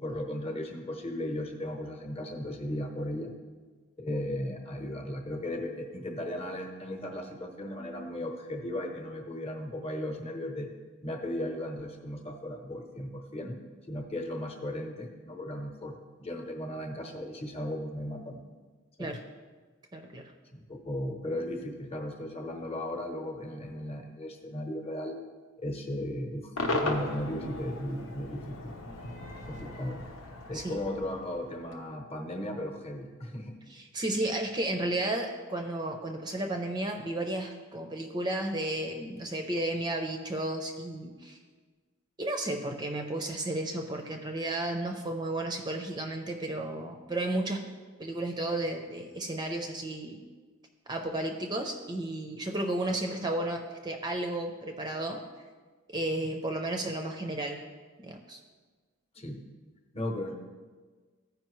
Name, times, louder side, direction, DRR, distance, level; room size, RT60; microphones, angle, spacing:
voice 1, 0.0-3.3 4.0-10.7 11.0-13.6 13.9-18.4 19.0-19.2 20.5-25.2 25.6-28.7 29.5-30.0 30.5-33.6 59.1-59.4 59.9-60.4, left 1 dB, 30° left, 2 dB, 1.0 m, -36 dB
voice 2, 19.9-20.2 30.5-30.8 33.7-41.4 42.2-47.6 48.0-50.2 50.9-55.2 55.9-57.6 58.0-58.4, right 1 dB, 20° right, 3 dB, 0.5 m, -33 dB
Cheering / Crowd / Fireworks, 26.6-31.8, left 2 dB, 90° left, 1.0 m, -36 dB
14.5 x 5.1 x 3.1 m, 1.4 s
head